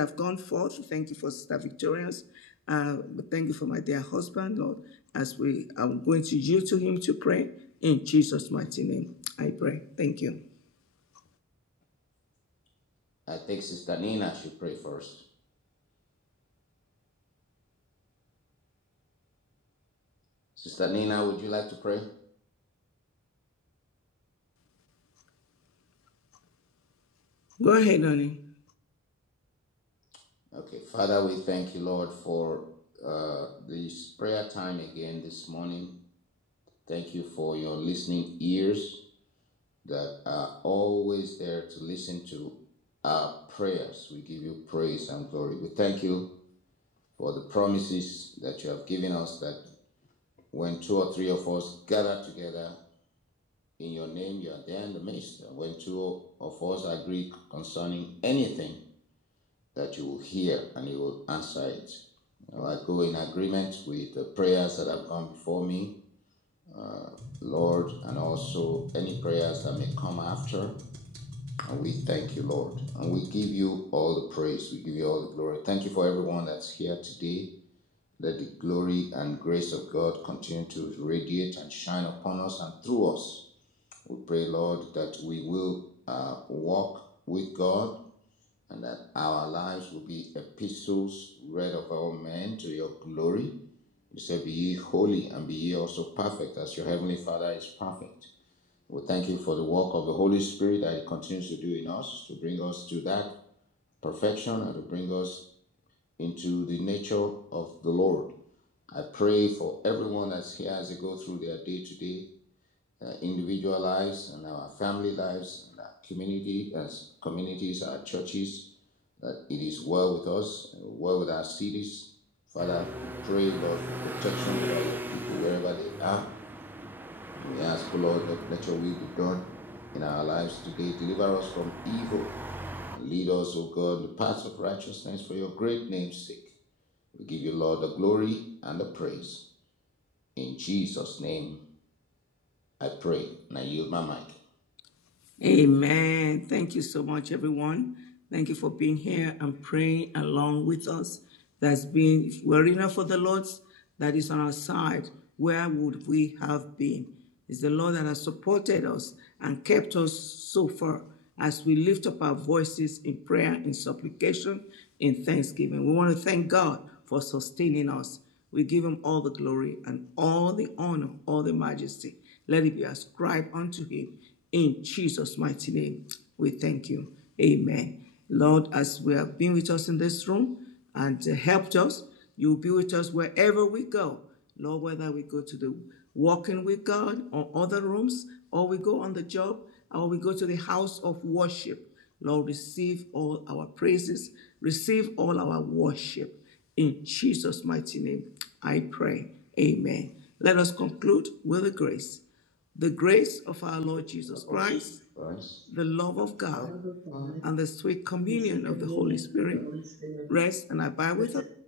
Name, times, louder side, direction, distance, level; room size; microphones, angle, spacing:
voice 1, 0.0-2.2 2.7-4.8 5.1-7.5 7.8-9.1 9.4-10.4 27.6-28.4 145.4-147.9 148.3-151.2 151.6-153.6 154.0-155.0 155.4-157.1 157.5-159.1 159.4-161.0 161.4-164.6 165.0-166.8 167.1-168.2 168.5-172.1 172.5-174.1 174.5-176.0 176.4-177.1 177.4-177.9 178.3-180.5 180.9-182.0 182.4-184.2 184.6-185.8 186.2-188.2 188.5-189.6 189.9-191.8 192.2-194.3 194.6-196.3 196.8-198.2 198.6-199.3 199.6-200.1 200.4-202.2 202.8-204.8 205.7-206.6 207.4-209.6 210.3-211.4, left 5 dB, 70° left, 0.5 m, -27 dB
voice 2, 13.3-15.2 20.6-22.0 30.5-32.6 33.0-35.9 36.9-39.0 39.8-42.5 43.0-46.2 47.2-49.5 50.5-52.8 53.8-56.1 56.4-57.2 57.5-58.8 59.8-62.0 62.5-65.9 66.7-67.1 67.4-70.7 71.6-77.4 78.2-83.4 84.1-85.8 86.1-86.9 87.3-87.9 88.7-93.5 94.1-97.9 98.9-103.2 104.0-105.4 106.2-108.2 108.9-112.2 113.0-118.6 119.2-122.0 122.5-126.2 127.3-129.4 129.9-132.2 132.9-136.4 137.1-139.4 140.4-141.6 142.8-144.4 204.3-204.8 205.2-205.6 206.6-206.7 207.1-207.4, left 2 dB, 35° left, 0.7 m, -31 dB
sound 1, 67.2-73.5, left 2 dB, 80° right, 2.4 m, -37 dB
sound 2, 122.6-133.0, right 1 dB, 10° right, 0.5 m, -39 dB
voice 3, 206.6-207.4 208.3-209.2 209.5-210.3 211.2-211.4, right 2 dB, 30° right, 1.0 m, -38 dB
11.5 x 4.8 x 6.6 m
head